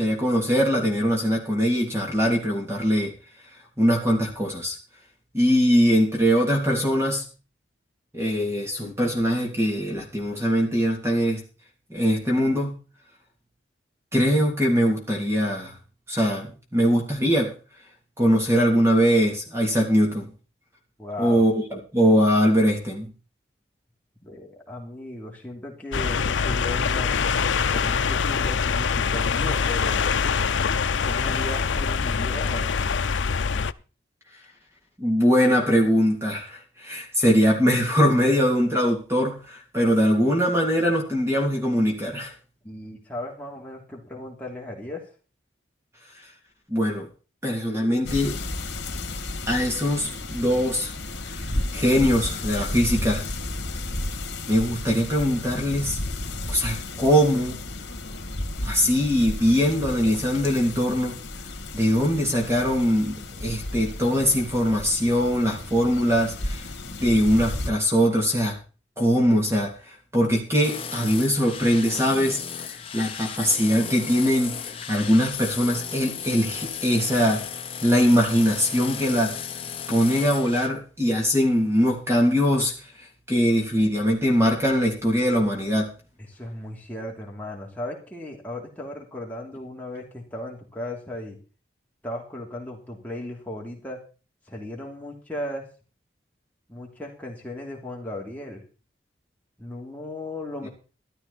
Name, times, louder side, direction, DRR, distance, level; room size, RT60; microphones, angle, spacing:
voice 1, 0.0-3.1 3.8-4.7 5.3-7.2 8.1-11.4 11.9-12.7 14.1-15.7 16.1-17.5 18.2-20.3 21.2-23.1 35.0-42.3 46.7-47.1 47.4-48.4 49.5-50.9 51.3-53.2 54.5-56.0 56.5-57.6 58.6-61.2 61.7-68.5 69.0-77.4 77.8-79.3 79.9-85.9, equal, 15° right, 0 dB, 3.1 m, -22 dB
voice 2, 21.0-21.4 24.2-27.1 27.5-30.1 31.0-32.7 42.6-45.1 86.2-91.4 92.0-94.0 94.5-95.7 96.7-98.6 99.6-100.7, left 1 dB, 10° left, -2 dB, 3.2 m, -36 dB
sound 1, 25.9-33.7, left 6 dB, 80° left, 0.6 m, -24 dB
sound 2, 48.0-67.7, left 2 dB, 65° left, 2.8 m, -33 dB
sound 3, 70.6-80.7, left 7 dB, 30° left, 1.1 m, -35 dB
13.5 x 12.5 x 4.3 m, 0.36 s
head